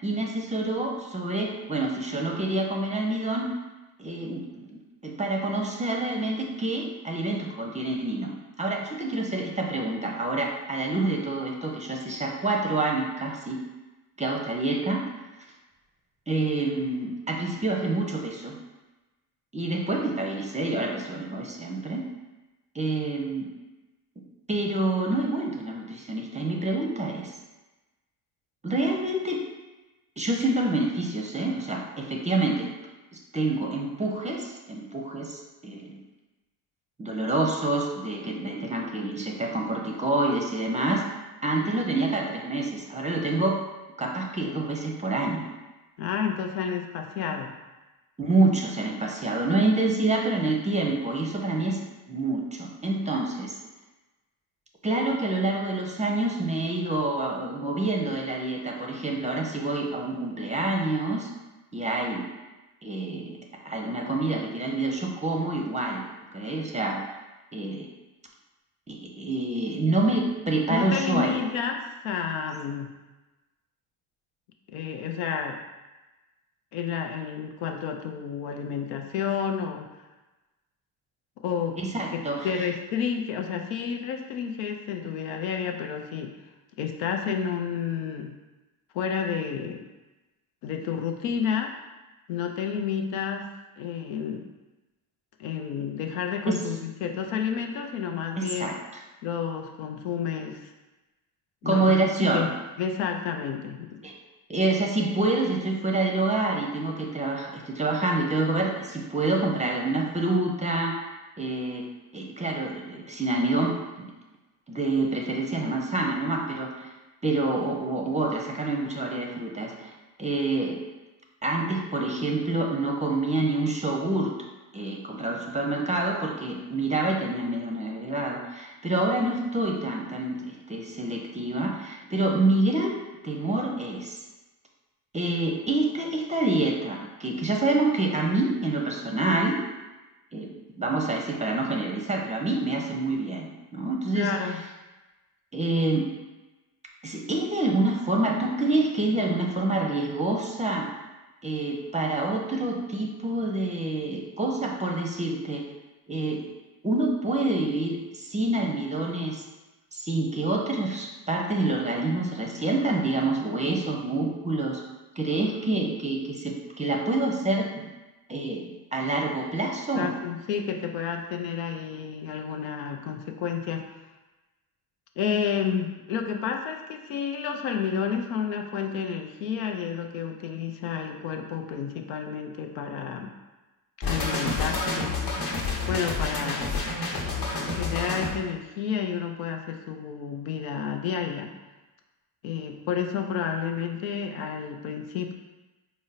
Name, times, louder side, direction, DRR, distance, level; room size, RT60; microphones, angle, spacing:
voice 1, 0.0-3.5 4.0-13.6 14.2-15.1 16.3-18.6 19.5-22.0 22.7-23.5 24.5-27.3 28.6-29.4 30.2-32.7 33.1-36.0 37.0-41.1 41.4-43.6 44.0-45.5 48.2-51.8 52.1-53.6 54.8-61.3 61.7-62.3 62.8-63.4 63.6-66.0 66.3-67.0 67.5-67.9 68.9-71.4 81.8-82.7 96.5-96.6 98.4-98.8 101.6-102.5 104.0-104.1 104.5-111.0 111.4-111.9 112.1-114.1 114.7-116.9 117.2-119.9 120.2-120.8 121.4-124.4 124.7-134.2 135.1-139.6 140.3-144.3 145.5-146.1 147.0-150.9 151.4-155.7 156.1-156.5 156.8-159.5 159.9-164.8 165.2-167.9 168.3-170.1, right 2 dB, 15° right, 1 dB, 0.6 m, -27 dB
voice 2, 46.0-47.6 70.7-72.9 74.7-75.6 76.7-79.9 81.4-81.8 82.1-86.3 86.8-88.4 88.9-89.8 90.6-91.7 92.3-93.5 93.8-94.4 95.4-98.7 99.2-100.7 101.6-102.0 102.3-102.5 102.8-104.0 144.1-144.6 169.9-173.9 175.2-183.3 184.0-185.2 185.9-186.7 187.6-191.5 192.4-195.3, left 7 dB, 80° left, 4 dB, 0.6 m, -30 dB
sound 1, 184.0-188.3, left 3 dB, 50° left, 1.0 m, -29 dB
3.9 x 2.0 x 3.9 m, 1.1 s
supercardioid pair, 60°, 46 cm